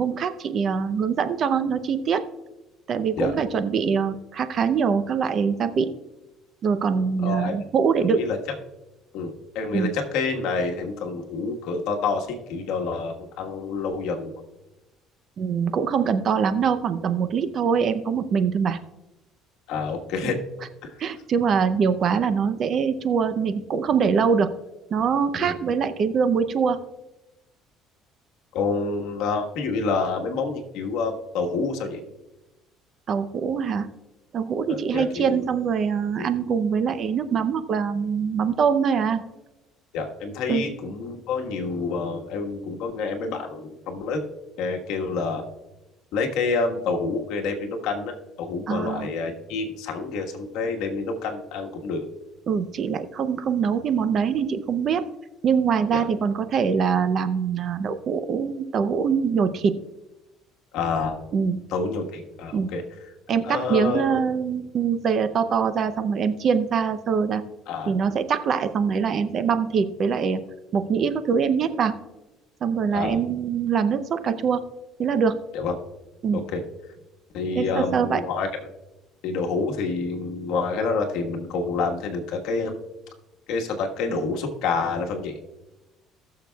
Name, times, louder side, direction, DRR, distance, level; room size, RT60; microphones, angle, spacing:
voice 1, 0.0-2.2 2.9-5.9 6.6-8.2 9.7-9.9 15.4-18.8 20.2-20.3 21.0-24.5 24.9-26.8 33.1-33.9 34.3-39.2 40.5-40.6 48.7-49.1 52.5-55.0 55.4-59.7 61.3-61.6 62.5-62.7 63.3-67.4 67.9-70.4 70.7-72.0 72.6-74.6 75.0-75.4 76.2-76.4 77.5-78.2, right 6 dB, 40° right, 11 dB, 0.6 m, -23 dB
voice 2, 7.2-7.5 8.0-8.4 9.1-14.3 19.7-20.4 20.8-20.9 25.4-25.6 28.5-32.0 34.7-35.3 36.2-36.3 39.9-44.2 44.6-45.4 46.1-52.0 55.9-56.0 60.7-61.2 61.7-62.8 63.4-64.2 67.7-67.9 72.9-73.2 75.5-75.7 76.3-76.6 77.3-78.5 79.2-82.7 83.5-85.4, left 4 dB, 70° left, 3 dB, 1.4 m, -28 dB
19.5 x 6.7 x 2.3 m, 1.0 s
cardioid pair, 160°, 0 cm